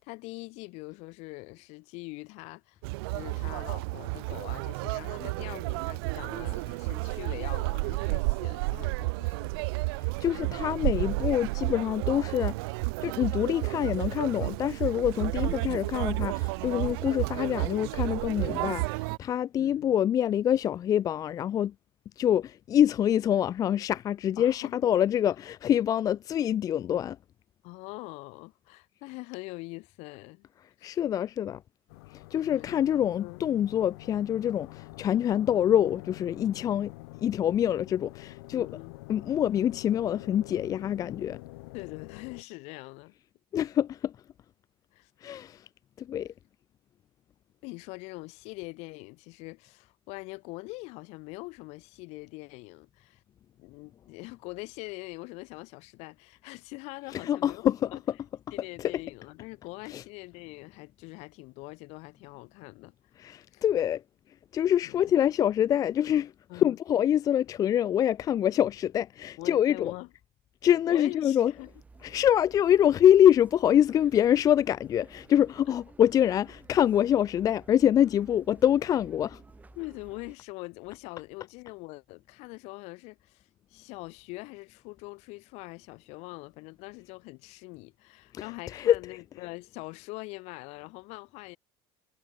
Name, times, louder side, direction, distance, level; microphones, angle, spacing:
voice 1, 0.0-2.8 3.1-9.5 15.4-15.7 19.6-20.0 24.4-24.9 25.2-25.3 27.6-30.5 30.8-31.0 32.5-33.4 38.5-38.9 41.7-43.1 44.9-45.1 47.6-53.2 53.6-58.0 58.5-62.9 63.3-63.6 64.8-65.1 66.5-66.8 69.4-70.1 70.8-71.7 79.8-91.6, left 25 dB, 60° left, 5.2 m, -43 dB
Conversation, 2.8-19.2, right 27 dB, 85° right, 2.6 m, -31 dB
voice 2, 10.2-12.6 13.0-21.7 22.2-27.2 30.8-31.6 32.1-36.9 37.2-38.7 39.1-41.4 43.5-44.1 45.2-45.6 46.0-46.3 57.1-57.9 58.8-58.9 59.9-60.0 63.2-64.0 64.5-69.9 70.6-71.5 72.0-79.4 88.3-89.0, left 10 dB, 30° left, 0.7 m, -25 dB
sound 1, 31.9-42.4, left 25 dB, 90° left, 7.7 m, -46 dB
sound 2, 71.5-80.3, right 4 dB, 10° right, 5.4 m, -54 dB
cardioid pair, 160°, 13 cm